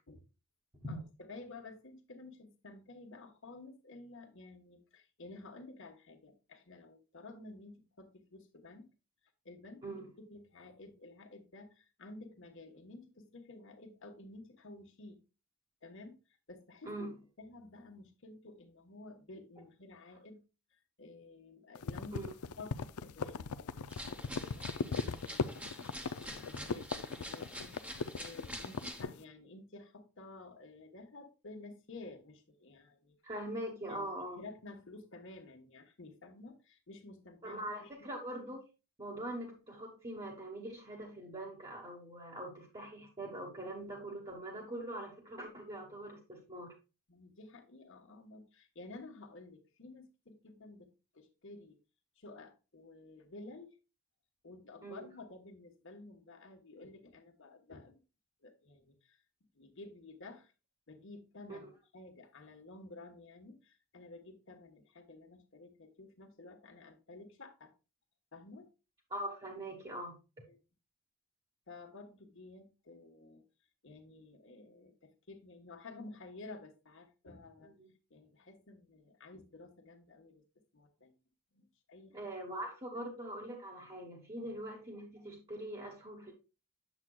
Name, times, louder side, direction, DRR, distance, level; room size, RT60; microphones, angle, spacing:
voice 1, 0.9-8.9 9.4-15.2 15.8-16.1 16.5-17.1 17.4-20.4 20.7-22.3 22.6-23.8 24.1-25.1 25.3-25.7 26.2-27.8 28.2-33.1 33.9-34.1 34.4-38.1 47.1-51.8 52.2-53.8 54.4-58.0 58.4-59.2 59.5-60.5 60.9-67.7 68.3-68.7 70.5-70.6 71.7-73.4 73.8-77.7 78.1-80.4 80.7-81.1 81.5-82.2 82.5-82.6 82.9-83.0 84.4-84.5, left 2 dB, 60° left, 5 dB, 1.2 m, -52 dB
voice 2, 16.8-17.2 22.1-22.3 33.2-34.4 37.4-38.6 39.0-46.7 54.8-55.1 61.5-61.6 69.1-70.2 77.6-77.9 82.1-86.3, right 1 dB, 25° right, -3 dB, 1.2 m, -43 dB
sound 1, 21.7-29.2, left 5 dB, 80° left, 0.5 m, -38 dB
sound 2, 23.9-29.0, equal, 5° right, 0.9 m, -47 dB
8.1 x 7.4 x 2.3 m, 0.30 s
head